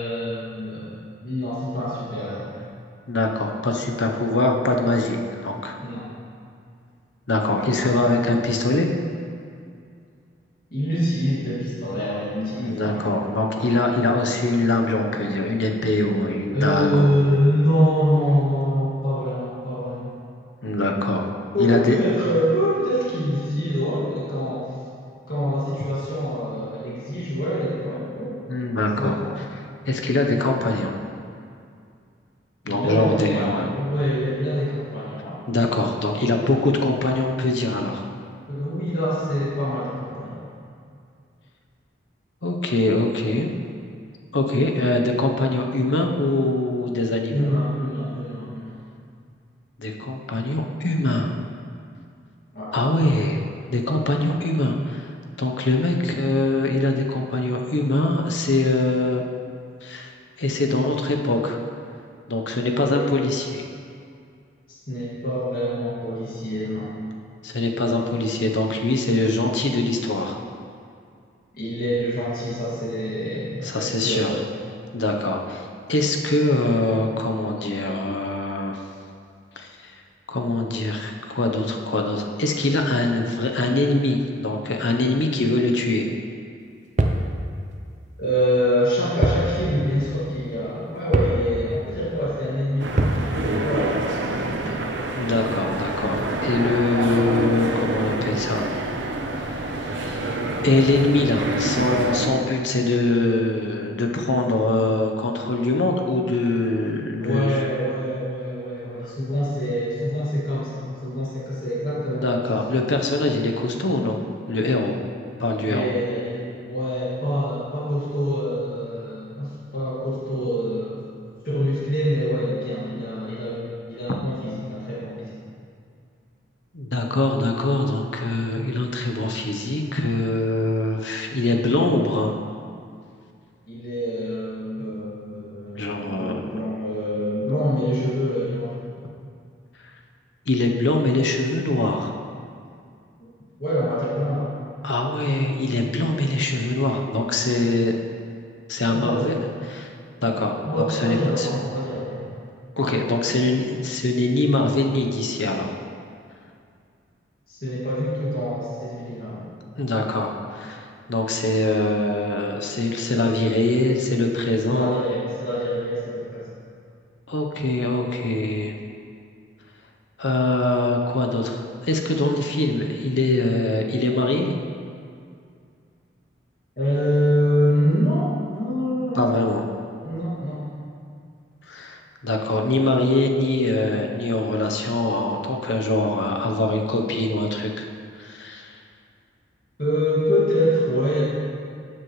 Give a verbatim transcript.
Euh, non, c'est pas un super héros. D'accord. Pas de super pouvoir, pas de magie. Donc, Non. d'accord. Il se bat avec un pistolet. Il utilise le pistolet, ouais, il utilise l'arme. D'accord. Donc, il a, il a aussi une lame, on peut dire, une épée ou une dague. Euh, non, non, non, non, pas vraiment, pas vraiment. D'accord. Il a Euh, des. Peut-être, euh, ouais, peut-être qu'il l'utilise, ouais, quand, quand la situation euh, l'exige, ouais, ouais, ouais, Hmm, ça d'accord. dépend. Est-ce qu'il a des compagnons? Il Donc, a des genre des. Ouais. compagnons, ouais, il a, il a des compagnons, ouais. D'accord. Donc, il a beaucoup de compagnons, on peut dire alors. Euh, oui, là, c'est pas mal de compagnons. Ok, ok. Ok. Euh, des compagnons humains ou des animaux? Humain, humain, humain, humain. Des compagnons humains. Ouais. Ah ouais, des compagnons humains. Donc le mec, euh, il a des compagnons humains, c'est euh, et c'est dans notre époque. Donc ce n'est pas un policier. Ce n'est pas vraiment un policier, non. Ce n'est pas un policier. Donc lui, c'est le gentil de l'histoire. Il est le gentil, ça c'est Ça, ça c'est c'est sûr. sûr. D'accord. Est-ce que, euh, comment dire, euh, comment dire, quoi d'autre, quoi d'autre? Est-ce qu'il a un, vrai- un ennemi? Donc un ennemi qui veut le tuer. Euh, chaque, à chaque film, bien sûr qu'il y a. Ouais, ouais, il est, on peut dire que ouais, c'est un ennemi qui veut pas la peine. D'accord, d'accord. Et le, comment on appelle ça? Et l'ennemi là, son, son but c'est de, de prendre euh, contrôle du monde ou de, de... Ouais, ouais, ouais, ouais, ouais. Souvent c'est, souvent c'est comme ça. Souvent c'est que c'est exactement comme ça. D'accord. Le personnage il est costaud ou non? Le héros. On parle du héros. Et ouais, pas, pas costaud, euh, pas, pas costaud euh, surmusclé, mais ouais, bien. Il a, il a une, il a un bon physique, un très bon physique. D'accord, d'accord. Donc euh, il a un très bon physique. Euh, il est blanc ou brun? Il est euh, Genre, euh, euh, blanc, euh, blanc, mais les cheveux euh, noirs. il est blanc mais les cheveux noirs. Ouais, on va dire blanc, ouais. Ah ouais, il est blanc mais les cheveux noirs. Donc c'est c'est un Marvel. Ouais, D'accord. on va, Donc ce on va n'est pas. dire blanc, on va dire blanc. Ok, donc ce n'est ce n'est ni Marvel ni D C alors. Ce n'est pas du tout dans ces univers-là. D'accord. Donc c'est euh, c'est c'est la vie réelle, c'est le C'est la vie présent. réelle, c'est la vie réelle, c'est le présent. Ok, ok. Euh, quoi d'autre? Est-ce que dans le film, il est euh, il est marié? Euh, non, non, non, non, Pas vraiment. non, non. D'accord. Ni marié, ni euh, ni en relation en tant que genre euh, avoir une copine ou un truc. Euh, peut-être, ouais.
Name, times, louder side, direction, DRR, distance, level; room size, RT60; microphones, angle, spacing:
voice 1, 0.0-2.6 5.8-6.1 10.7-13.0 13.4-13.7 16.5-20.2 21.5-24.8 25.3-28.4 28.9-29.1 32.6-35.6 38.5-40.5 47.3-48.8 52.5-52.7 62.8-63.1 64.7-66.9 71.5-74.3 88.2-94.0 94.4-94.9 107.2-112.4 115.6-121.0 121.4-125.4 133.7-138.8 143.6-144.5 148.8-149.3 150.6-152.2 157.5-159.5 164.7-166.5 176.8-179.2 180.0-180.6 189.8-191.2, equal, 55° left, -8 dB, 2.2 m, -25 dB
voice 2, 3.1-5.8 7.3-8.9 12.6-17.2 20.6-21.3 21.6-22.0 28.5-29.2 29.9-30.9 32.7-33.7 35.5-38.0 42.4-43.6 44.3-47.5 49.8-51.3 52.7-53.4 53.7-55.1 55.4-59.3 59.8-60.1 60.4-61.6 62.3-63.6 67.4-70.4 73.6-74.3 74.9-78.8 79.6-79.9 80.3-86.1 94.7-94.8 95.1-98.7 99.4-100.4 100.6-107.5 112.1-114.2 114.5-115.0 115.4-115.9 126.7-132.3 135.8-136.4 140.5-142.2 144.8-148.0 148.7-149.3 149.7-149.9 150.2-151.5 152.8-155.7 159.8-165.1 167.3-168.7 170.2-174.6 179.1-179.6 181.7-187.9 188.2-188.8, left 2 dB, 90° left, 3 dB, 0.9 m, -23 dB
sound 1, 87.0-87.3 89.2-89.5 89.8-89.9 91.1-91.4 93.0-93.3, right 1 dB, 40° right, 0.6 m, -21 dB
sound 2, 92.8-102.3, right 2 dB, 90° right, 0.8 m, -27 dB
12.5 x 7.6 x 3.2 m, 2.3 s
head